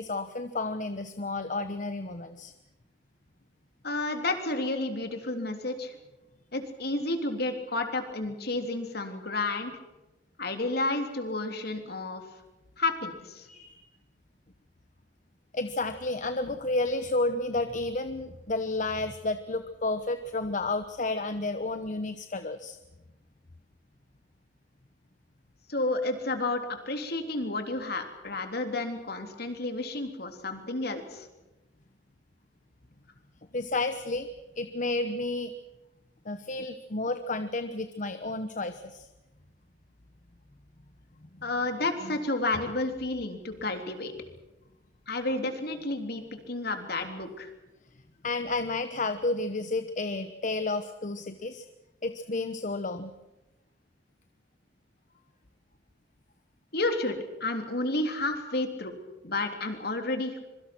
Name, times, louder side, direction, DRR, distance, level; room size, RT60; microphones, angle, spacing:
voice 1, 0.0-2.5 13.5-13.8 15.5-22.8 33.5-34.3 34.6-35.5 36.2-39.1 42.0-42.2 48.2-51.6 52.0-53.1, left 2 dB, 45° left, 9 dB, 1.1 m, -31 dB
voice 2, 3.8-6.0 6.5-9.7 10.4-12.2 12.8-13.5 25.7-31.3 41.4-44.1 45.1-47.5 56.7-59.0 59.2-60.4, left 2 dB, 60° left, 6 dB, 3.5 m, -31 dB
25.5 x 23.5 x 6.1 m, 1.0 s
head